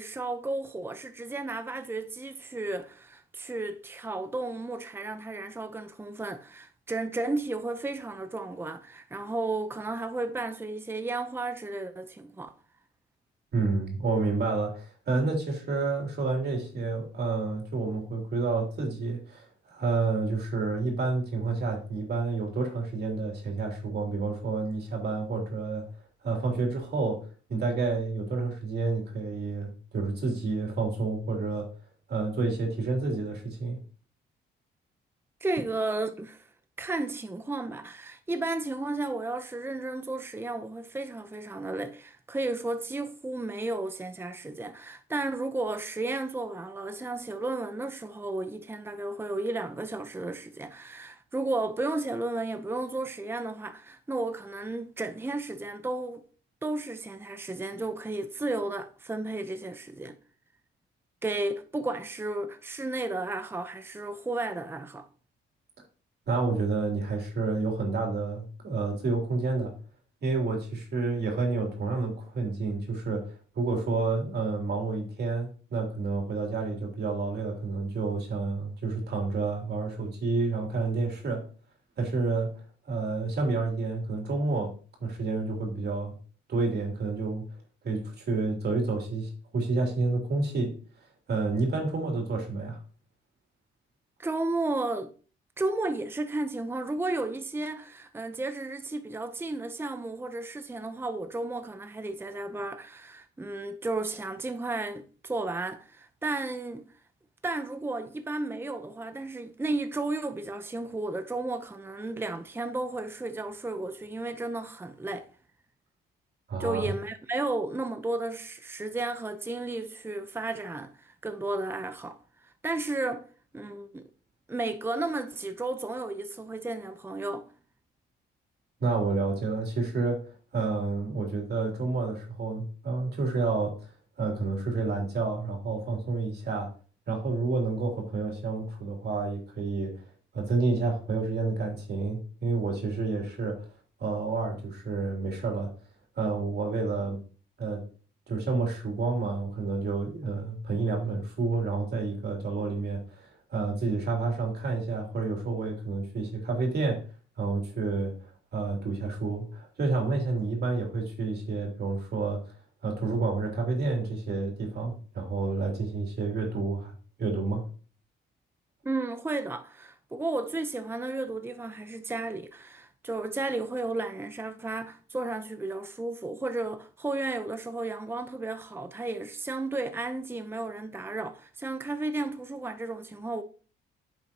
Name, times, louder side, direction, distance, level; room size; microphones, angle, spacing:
voice 1, 0.0-12.5 35.4-36.5 36.8-56.2 56.6-60.2 61.2-65.1 94.2-95.1 95.6-106.9 107.4-115.3 116.6-123.3 123.5-124.1 124.5-127.5 168.8-183.4, right 2 dB, 10° right, 0.7 m, -33 dB
voice 2, 13.5-25.8 26.2-27.2 27.5-31.7 32.1-33.8 66.3-69.8 70.2-81.5 82.0-84.7 85.0-86.2 86.5-87.5 87.8-90.8 91.3-92.8 116.5-116.9 128.8-130.2 130.5-133.9 134.2-136.7 137.1-140.0 140.3-143.6 144.0-145.7 146.2-147.2 147.6-147.9 148.3-157.0 157.4-162.5 162.8-166.9 167.2-167.7, right 3 dB, 55° right, 3.1 m, -29 dB
9.7 x 7.3 x 2.9 m
cardioid pair, 90°, 20 cm